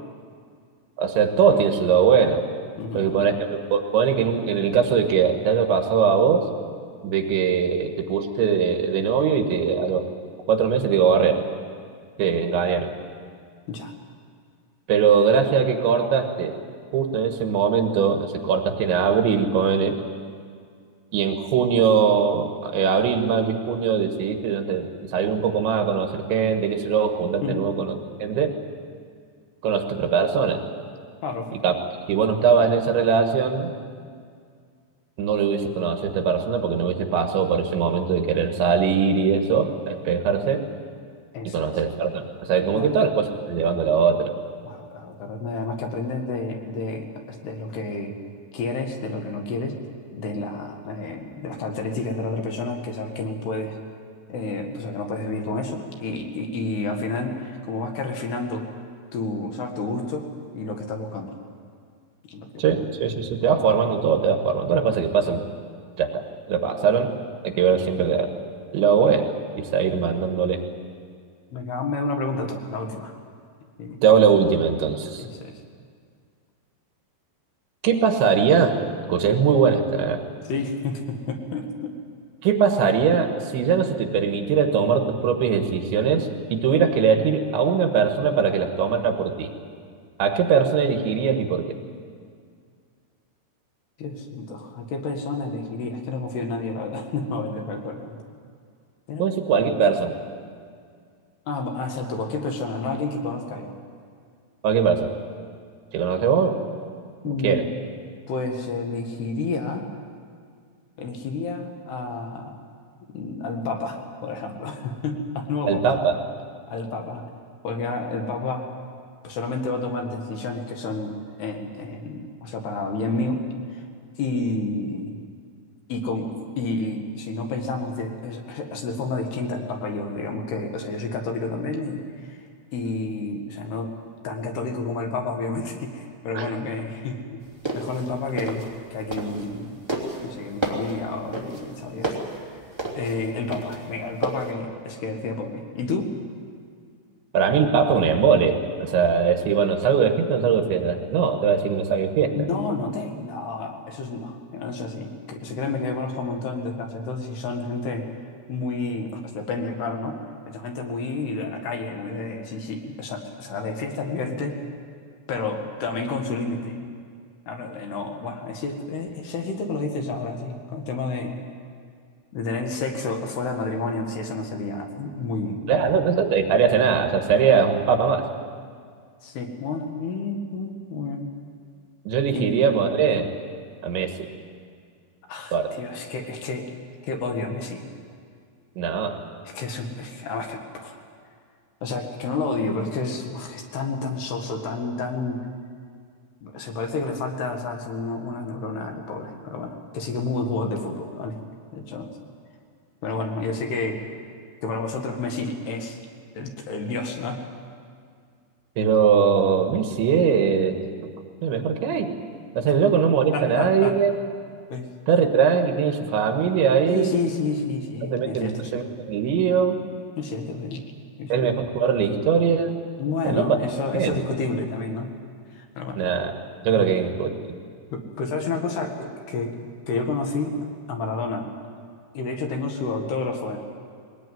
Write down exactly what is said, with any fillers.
O sea, todo tiene su lado bueno. Porque Ujú. pone, pone que en, en el caso de que te haya pasado a vos, de que te pusiste de, de novio y te, a los cuatro meses te digo, barrer, te engañaron. Ya. Pero gracias a que cortaste, justo en ese momento, no sé, cortaste en abril, ponele, y en junio, eh, abril, mayo y junio decidiste, no sé, salir un poco más a conocer gente, qué sé yo, juntarte de nuevo con otra gente, conociste a otra persona. Claro. Y cap- si vos no estabas en esa relación, no le hubiese conocido a esta persona porque no hubiese pasado por ese momento de querer salir y eso, despejarse y Exacto. conocer a esa persona. O sea, como que Claro. todas las cosas se están llevando a la otra. Claro, claro, claro. No, y además que aprendes de, de, de lo que quieres, de lo que no quieres, de, la, eh, de las características de la otra persona, que sabes que no puedes, eh, o sea, que no puedes vivir con eso. Y, y, y al final, como vas que refinando tu, ¿sabes? Tu gusto y lo que estás buscando. Sí, sí, sí, sí, te va formando todo, te va formando. Todas las cosas que pasan, ya está, ya pasaron. Hay que ver siempre la- lo bueno y seguir mandándole. Venga, hazme una pregunta tú, la última. Te hago la última Sí, entonces. sí, sí. ¿Qué pasaría? Escucha, es muy buena esta, ¿eh? Sí. ¿Qué pasaría si ya no se te permitiera tomar tus propias decisiones y tuvieras que elegir a una persona para que las tomara por ti? ¿A qué persona elegirías y por qué? Dios santo, ¿a qué persona elegiría? Es que no confío en nadie, la verdad. No, vete pa'l cuerpo. ¿Eh? Puede ser cualquier persona, Ah, ah, exacto, cualquier persona, no alguien que conozca yo. cualquier persona. ¿Te conoces vos? ¿Quién? Mm, Pues elegiría, elegiría a, al Papa, por ejemplo, al nuevo ¿Al Papa, Papa? al Papa, porque a- el Papa pues, solamente va a tomar decisiones que son, en- en- o sea, para bien mío, y, y, con, y si no pensamos de, es- es de forma distinta el Papa y yo, digamos que, o sea, yo soy católico también, y, o sea, no tan católico como el Papa, obviamente, pero bueno, que mejor el Papa que, que aquí, no sé, que mi familia o ¿sabes? Eh, el Papa, venga, el Papa que es que decía por mí. ¿Y tú? Para mí el Papa es un embole. O sea, decir, bueno, ¿salgo de fiesta o no salgo de fiesta? No, te va a decir que no salgo de fiesta. No, no te. No, eso es no. No es así. Que- Se créanme que yo conozco un montón de sacerdotes y son gente muy. Pues depende, claro, ¿no? Son gente muy de la calle, muy de. Sí, sí. O sea, o sea de fiesta divierte, pero también con su límite. Claro, de no. Bueno, es cierto, es, es cierto que lo dices ahora, sí. Con el tema de, de tener sexo fuera del matrimonio, si eso no sería muy. Claro, no, no se te dejaría hacer nada. O sea, sería un Papa más. Sí, bueno. mm, mm, bueno. Yo elegiría Y. ponerle a Messi. Suerte. Tío, es que, es que, que odio a Messi. No. Es que es un. Es que, además que, puf. O sea, que no lo odio, pero es que es, uf, es tan, tan soso, tan, tan. Se parece que le falta, ¿sabes? Una, una neurona al pobre. Pero bueno, que sí que es muy buen jugador de fútbol, ¿vale? De hecho, pero bueno, yo sé que, que para vosotros Messi es el, el dios, ¿no? Pero Messi es lo mejor que hay. O sea, el loco no molesta a nadie. Está re tranqui, tiene su familia Sí, ahí. sí, sí, sí, No se sí, es mete, no cierto, se mete en lío. es cierto, es Es el cierto. mejor jugador de la historia. El loco Bueno, hace eso, eso es bien. discutible también, ¿no? Pero bueno. Nah, yo creo que es indiscutible. Pues sabes una cosa que, que yo conocí a Maradona y de hecho tengo su autógrafo. ¿Eh?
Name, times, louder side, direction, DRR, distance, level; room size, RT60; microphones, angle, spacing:
voice 1, 1.0-2.4 2.9-6.5 7.0-10.1 10.5-11.5 12.2-12.9 14.9-16.5 16.9-20.0 21.1-28.5 29.6-30.6 31.6-31.8 32.1-33.7 35.2-40.6 41.5-44.3 62.6-65.4 66.0-67.1 67.4-68.3 68.7-70.6 74.0-75.3 77.8-78.8 79.1-80.2 82.4-89.5 90.2-91.7 99.2-100.2 104.6-105.1 105.9-106.6 107.4-107.6 115.7-116.2 136.4-136.5 147.3-152.3 175.7-178.3 182.1-183.3 183.8-184.1 185.5-185.7 188.8-189.2 208.8-210.8 211.4-212.1 212.6-214.1 215.1-217.1 218.1-219.8 221.3-222.8 223.2-223.6 223.9-224.2 226.0-226.3 226.6-227.5, right 7 dB, 80° right, 5 dB, 3.9 m, -21 dB
voice 2, 2.8-3.3 13.7-13.9 27.4-27.7 31.2-31.5 41.3-41.8 42.7-42.9 44.7-48.1 48.5-49.8 50.1-53.8 54.3-58.7 59.1-61.4 62.3-62.8 71.5-73.1 73.8-74.0 75.2-75.6 80.5-82.0 94.0-98.2 99.1-99.6 101.5-103.7 107.2-107.6 108.3-109.9 111.0-112.6 113.1-115.9 116.7-117.2 117.6-118.6 119.2-123.5 123.7-123.8 124.2-125.2 125.9-132.5 132.7-133.9 134.2-137.4 137.7-139.8 140.2-142.2 142.9-146.1 152.4-158.1 158.5-164.6 165.3-166.8 167.5-171.3 172.3-176.0 179.2-181.3 182.3-182.5 185.3-186.7 187.0-187.8 189.5-191.0 191.8-195.4 196.4-201.4 201.7-202.1 203.0-204.0 204.6-206.0 206.3-207.4 213.3-214.0 214.7-214.9 216.9-218.8 220.2-220.8 221.2-221.5 223.0-225.1 225.5-226.0 226.7-226.9 227.9-231.5 232.2-233.6, left 3 dB, 70° left, 3 dB, 3.7 m, -30 dB
sound 1, 137.5-139.6 139.9-144.5, right 2 dB, 10° right, 1.8 m, -30 dB
21.5 x 19.5 x 9.3 m, 2.1 s
omnidirectional pair, 5.1 m